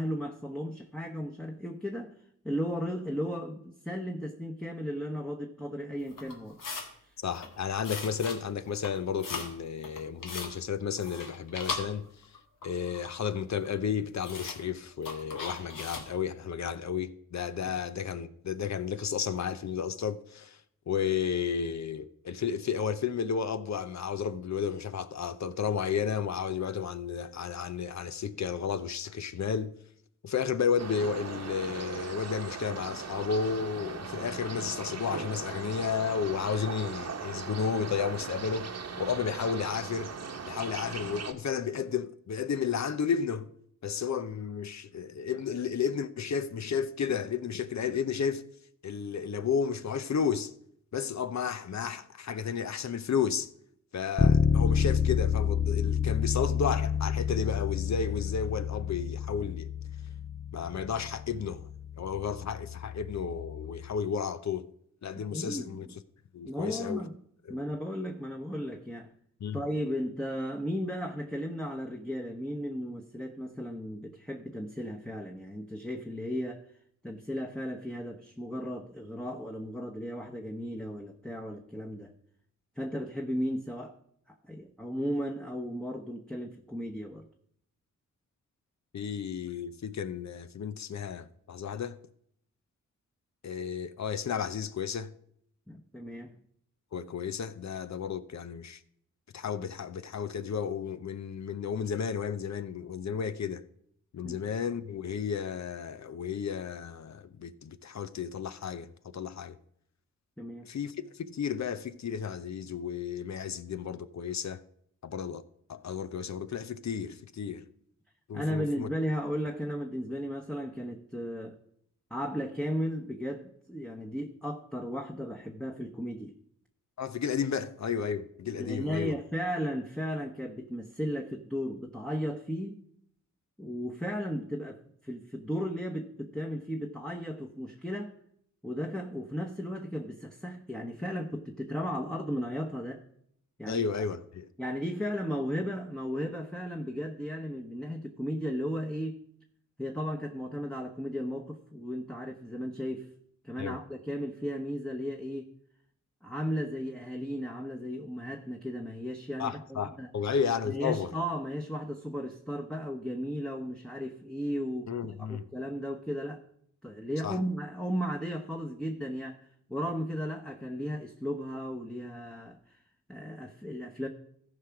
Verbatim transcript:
اهله ما يحصل لهمش حاجه ومش عارف ايه وكده، اللي هو اللي هو سلم تسليم كامل اللي انا راضي بقدري ايا كان هو. صح. يعني عندك مثلا عندك مثلا برضو من من المسلسلات مثلا اللي بحبها مثلا إيه، حضرة منتهى ابي بتاع نور الشريف و- واحمد جلال قوي احمد جلال قوي ده ده ده كان ده, ده كان ليه قصه اصلا معايا الفيلم ده اصلا. والفيلم في هو الفيلم اللي هو اب عاوز يربي الولد مش عارف على على طريقه معينه وعاوز يبعدهم عن عن عن عن السكه الغلط والسكه الشمال. وفي الاخر بقى الواد بي- ال- الواد بيعمل مشكله مع اصحابه، وفي الاخر الناس استقصدوه عشان ناس اغنياء وعاوزين ي- يسجنوه ويضيعوا مستقبله. والاب بيحاول يعافر بيحاول يعافر والاب فعلا بيقدم بيقدم اللي عنده لابنه. بس هو مش ابن ال- الابن مش شايف مش شايف كده الابن مش شايف كده الابن شايف ال- اللي ابوه مش معهوش فلوس، بس الاب معاه معاه حاجه تانية احسن من الفلوس. فهو مش شايف كده، فكان بيسلط الضوء على على الحته دي بقى، وازاي وازاي هو الاب يحاول ما, ما يضيعش حق ابنه، هو يغير في حق في حق ابنه ويحاول يجور على طول. لا دي مسلسل مسلسل ما كويس هو قوي. ما ما انا بقول لك ما انا بقول لك يعني. مم. طيب انت مين بقى، احنا اتكلمنا على الرجاله، مين من الممثلات مثلا بتحب تمثيلها فعلا؟ يعني انت شايف اللي هي تمثيلها فعلا في هدف، مش مجرد اغراء ولا مجرد اللي هي واحده جميله ولا بتاع ولا الكلام ده. فانت بتحب مين سواء عموما او برضه نتكلم في الكوميديا برضه؟ في في كان في بنت اسمها لحظه واحده اه آه، ياسمين عبد العزيز كويسه. تمام. كوي- كويسه ده ده برضه يعني مش بتحاول بتحاول بتحاول تجوا من من ومن زمان وهي من زمان من زمان وهي كده من زمان وهي وهي بت بتحاول تطلع حاجه بتحاول تطلع حاجه. تمام. في في في كتير بقى في كتير ياسمين عبد العزيز ومي عز الدين برضه كويسه، برضه ادوار كويسه برضه. لا في كتير في كتير انا في في بالنسبه لي هقول لك، انا بالنسبه لي مثلا كانت آه، عبلة كامل بجد، يعني دي اكتر واحده بحبها في الكوميديا. اه في الجيل القديم بقى. ايوه ايوه الجيل لان القديم هي ايوه. فعلا فعلا كانت بتمثل لك الدور بتعيط فيه، وفعلا بتبقى في في الدور اللي هي بت- بتعمل فيه بتعيط وفي مشكله، وده كان وفي نفس الوقت كانت بتسخسخ، يعني فعلا كنت بتترمى على الارض من عياطها ده يعني. ايوه ايوه يعني دي فعلا موهبة موهبة فعلا بجد، يعني من, من ناحية الكوميديا اللي هو ايه. هي طبعا كانت معتمدة على كوميديا الموقف، وانت عارف زمان شايف كمان ايوه عاملة كامل فيها ميزة اللي هي ايه، عاملة زي اهالينا، عاملة زي امهاتنا كده، ما هياش يعني بقى صح صح واحدة، طبيعيه يعني ما مش هياش افور. اه ما هياش واحدة سوبر ستار بقى وجميلة ومش عارف ايه وبتاع امم والكلام ده وكده، لا. اللي هي صح. ام ام عادية خالص جدا يعني. ورغم كده لا، كان ليها اسلوبها وليها آه، أف- الافلام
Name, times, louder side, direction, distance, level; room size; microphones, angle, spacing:
voice 1, 0.0-2.1 2.4-6.6 7.0-7.1 65.3-65.9 66.5-67.2 67.5-69.1 69.5-76.6 77.0-82.1 82.8-84.0 84.5-87.3 95.7-96.3 104.2-104.4 110.4-110.7 118.3-121.6 122.1-126.4 128.6-132.8 133.6-138.1 138.6-143.0 143.6-143.8 144.6-149.2 149.8-153.1 153.4-155.5 156.2-160.1 160.7-166.4 166.8-169.4 169.7-172.6 173.1-174.1, equal, ahead, 1.0 m, -35 dB
sound 1, 6.1-6.9 7.3-7.5 7.8-8.4 8.7-9.5 9.8-10.5 11.0-12.4 12.6-13.3 13.6-13.7 14.2-14.6 15.0-16.1, left 4 dB, 85° left, 1.6 m, -38 dB
voice 2, 7.2-12.1 12.6-20.6 20.9-29.7 30.2-38.7 39.0-40.1 40.5-43.5 43.8-48.4 48.8-50.5 50.9-53.5 53.9-59.7 60.5-61.6 62.0-64.7 65.0-66.0 66.3-67.0 67.5-67.6 69.4-69.6 88.9-92.0 93.4-95.1 96.9-98.8 99.3-103.6 104.1-109.6 110.6-114.6 115.0-115.4 115.7-117.6 118.3-118.9 127.0-129.1 143.7-144.5 153.6-153.8 159.4-161.1 164.9-165.4 167.2-167.4, left 7 dB, 60° left, 0.7 m, -32 dB
sound 2, 30.8-41.3, right 5 dB, 55° right, 1.1 m, -39 dB
Bass guitar, 54.2-64.0, left 7 dB, 20° left, 0.4 m, -29 dB
14.0 x 5.0 x 5.8 m
cardioid pair, 55°, 32 cm